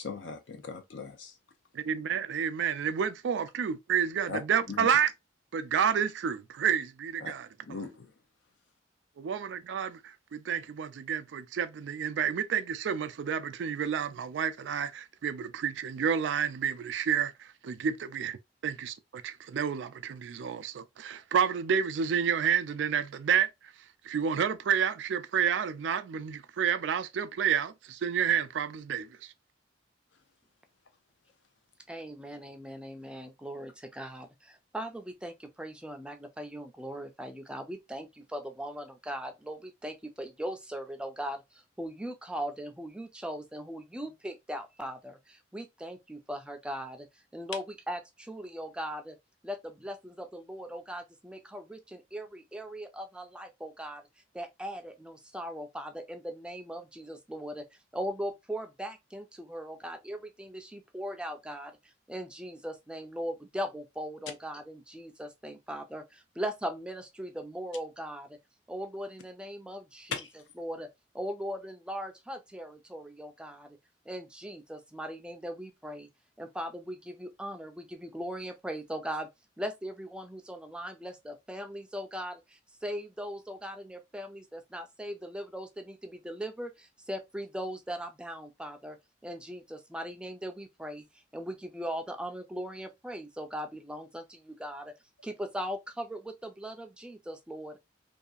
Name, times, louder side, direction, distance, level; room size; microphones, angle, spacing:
voice 1, 0.0-1.3 4.3-4.4 4.7-4.9 7.2-7.3 7.7-8.1 70.1-70.3, left 4 dB, 90° left, 0.6 m, -38 dB
voice 2, 1.7-5.1 5.5-7.5 9.2-23.5 24.1-29.3, right 8 dB, 75° right, 0.3 m, -30 dB
voice 3, 31.9-47.1 47.3-49.2 49.4-54.1 54.3-57.6 57.9-68.4 68.7-70.2 70.6-70.9 71.1-73.8 74.1-76.1 76.4-79.3 79.6-89.0 89.2-91.0 91.3-94.9 95.2-97.8, equal, 5° right, 0.4 m, -39 dB
2.7 x 2.3 x 2.4 m
head